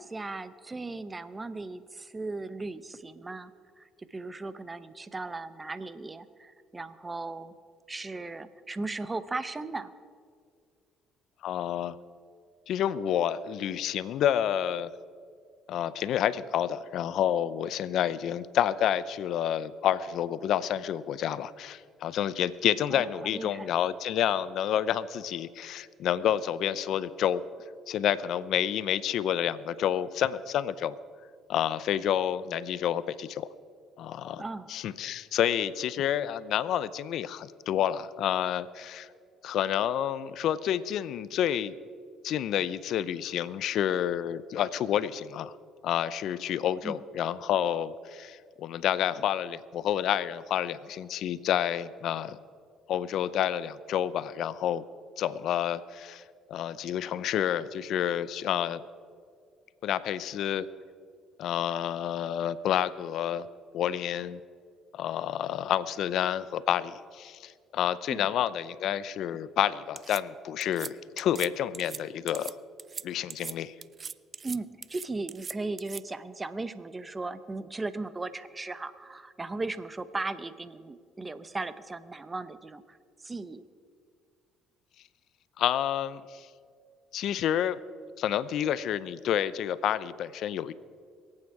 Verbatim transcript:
下最难忘的一次旅行吗？就比如说，可能你去到了哪里，然后是什么时候发生的？呃，其实我旅行的呃频率还挺高的，然后我现在已经大概去了二十多个，不到三十个国家吧，然后正也也正在哦，努力中，好厉害。然后尽量能够让自己能够走遍所有的洲。现在可能唯一没去过的两个洲，三个三个洲，啊、非洲、南极洲和北极洲。啊、嗯，所以其实呃难忘的经历很多了，呃，可能说最近最近的一次旅行是啊、出国旅行啊啊、是去欧洲，嗯，然后我们大概花了两，我和我的爱人花了两个星期在啊、欧洲待了两周吧，然后走了呃几个城市，就是啊、布达佩斯、呃布拉格、柏林、呃阿姆斯特丹和巴黎。啊、最难忘的应该是巴黎吧，但不是特别正面的一个旅行经历。嗯，具体你可以就是讲一讲为什么，就是说你去了这么多城市哈，然后为什么说巴黎给你留下了比较难忘的这种记忆？啊、其实可能第一个是你对这个巴黎本身有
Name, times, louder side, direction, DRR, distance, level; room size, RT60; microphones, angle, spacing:
voice 1, 0.0-3.5 3.8-7.5 7.9-9.9 22.9-23.7 34.4-34.7 46.8-47.0 68.1-68.3 74.4-83.6, right 3 dB, 20° right, 14 dB, 0.8 m, -37 dB
voice 2, 11.4-12.0 12.7-14.9 15.7-27.4 27.9-31.0 31.5-33.5 34.0-34.4 34.7-39.1 39.4-41.7 42.2-45.5 45.8-52.4 52.9-54.8 55.2-56.2 56.5-58.8 59.8-60.7 61.4-63.5 63.7-64.4 64.9-72.5 73.0-73.7 85.6-86.5 87.1-87.8 88.2-90.7, left 10 dB, 70° left, 17 dB, 0.5 m, -29 dB
Knife Sharpening, 70.0-70.2 70.6-70.9 71.2-71.5 71.7-72.0 72.3-72.5 72.8-73.0 73.3-73.5 73.8-74.6 74.8-76.0, right 5 dB, 40° right, 0.4 m, -40 dB
23.0 x 8.6 x 4.8 m, 2.2 s
supercardioid pair, 80°, 0 cm